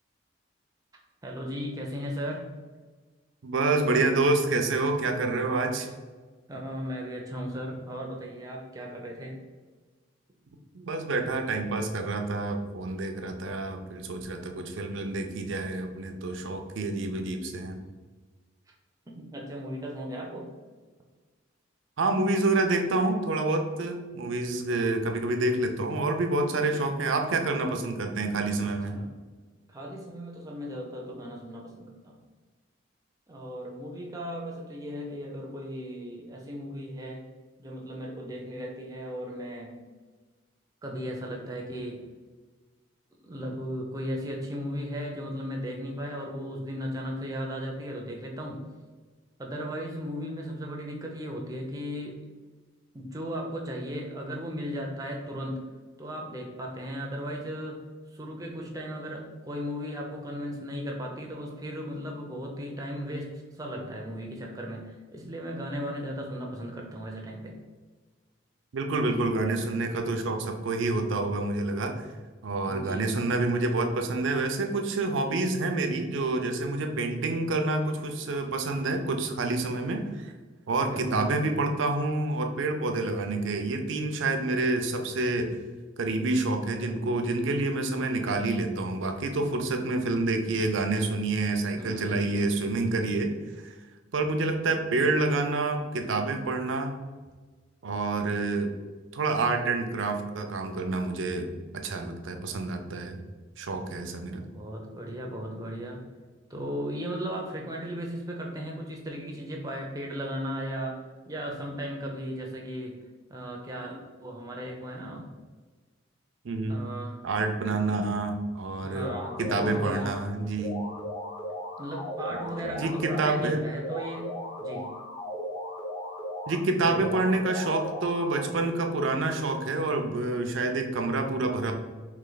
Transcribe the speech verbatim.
Hello जी, कैसे हैं sir? बस बढ़िया दोस्त, कैसे हो? क्या कर रहे हो आज? अ, मैं भी अच्छा हूँ सर। और बताइए, आप क्या कर रहे थे? बस बैठा टाइम पास कर रहा था, फोन देख रहा था। फिर सोच रहा था कुछ फिल्म फिल्म देखी जाए। अपने तो शौक ही अजीब अजीब से हैं। अच्छा, मूवी का शौक है आपको? हाँ, मूवीज वगैरह देखता हूँ थोड़ा बहुत। मूवीज कभी कभी देख लेता हूँ। और भी बहुत सारे शौक हैं। आप क्या करना पसंद करते हैं खाली समय में? खाली समय में तो सर मैं ज़्यादातर तो गाना सुनना पसंद करता हूँ। और मूवी का वैसे तो ये है कि अगर कोई ऐसी मूवी है जो मतलब मेरे को देखनी रहती है, और मैं कभी ऐसा लगता है कि मतलब कोई ऐसी अच्छी मूवी है जो मतलब मैं देख नहीं पाया और वो उस दिन अचानक से याद आ जाती है तो देख लेता हूँ। अदरवाइज मूवी में सबसे बड़ी दिक्कत ये होती है कि जो आपको चाहिए अगर वो मिल जाता है तुरंत तो आप देख पाते हैं। अदरवाइज शुरू के कुछ टाइम अगर कोई मूवी आपको कन्विंस नहीं कर पाती तो बस फिर मतलब बहुत ही टाइम वेस्ट सा लगता है मूवी के चक्कर में। इसलिए मैं गाने वाने ज़्यादा सुनना पसंद करता हूँ ऐसे टाइम पे। बिल्कुल बिल्कुल, गाने सुनने का तो शौक सबको ही होता होगा, मुझे लगा। और जी। गाने सुनना भी मुझे बहुत पसंद है। वैसे कुछ हॉबीज हैं मेरी, जो जैसे मुझे पेंटिंग करना कुछ कुछ पसंद है कुछ खाली समय में। और अरे वाह। किताबें भी पढ़ता हूँ, और पेड़ पौधे लगाने के, ये तीन शायद मेरे सबसे करीबी शौक है, जिनको जिनके लिए मैं समय निकाल ही लेता हूँ। बाकी तो फुर्सत में फिल्म देखिए, गाने सुनिए, साइकिल हम्म। चलाइए, स्विमिंग करिए। पर मुझे लगता है पेड़ लगाना, किताबें पढ़ना, और थोड़ा आर्ट एंड क्राफ्ट का काम करना मुझे अच्छा लगता है, पसंद आता है। शौक है ऐसा मेरा। बहुत बढ़िया, बहुत बढ़िया। तो ये मतलब आप फ्रिक्वेंटली बेसिस पे करते हैं कुछ इस तरीके की चीज़ें, पा- पेड़ लगाना, या या सम टाइम कभी, जैसे कि अ, क्या वो हमारे एक में हम्म। आर्ट बनाना और किताबें पढ़ना। जी। मतलब आर्ट वगैरह जी, मतलब पढ़ने की किताबें। जो है तो ये। जी। जी, किताबें पढ़ने का शौक तो बचपन का पुराना शौक है, और अ, शायद एक कमरा पूरा भरा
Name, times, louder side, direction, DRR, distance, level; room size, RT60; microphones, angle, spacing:
voice 1, 1.2-2.5 6.5-9.4 18.7-18.8 19.1-20.5 28.9-29.1 29.7-32.2 33.3-37.3 37.6-39.8 40.8-42.0 43.2-48.6 49.4-52.2 52.9-55.6 56.0-57.8 58.1-67.6 72.7-73.2 80.9-81.3 91.8-92.5 104.3-106.0 106.5-113.0 113.3-115.2 116.7-117.2 118.8-120.1 121.8-124.3 124.6-124.9 126.8-127.3, equal, 15° right, 0 dB, 0.5 m, -36 dB
voice 2, 3.4-5.9 10.7-17.8 22.0-29.0 68.7-72.1 72.4-80.3 80.7-85.5 86.0-93.3 93.6-93.7 94.1-97.0 97.8-98.7 99.1-103.2 103.6-104.4 116.4-116.8 117.2-119.1 119.4-120.8 122.6-123.6 126.5-131.7, right 2 dB, 70° right, 5 dB, 0.5 m, -28 dB
sound 1, 119.0-120.2 120.6-123.4 123.8-126.6 127.0-128.6, equal, 35° left, 0.7 m, -37 dB
3.2 x 3.1 x 3.9 m, 1.4 s
head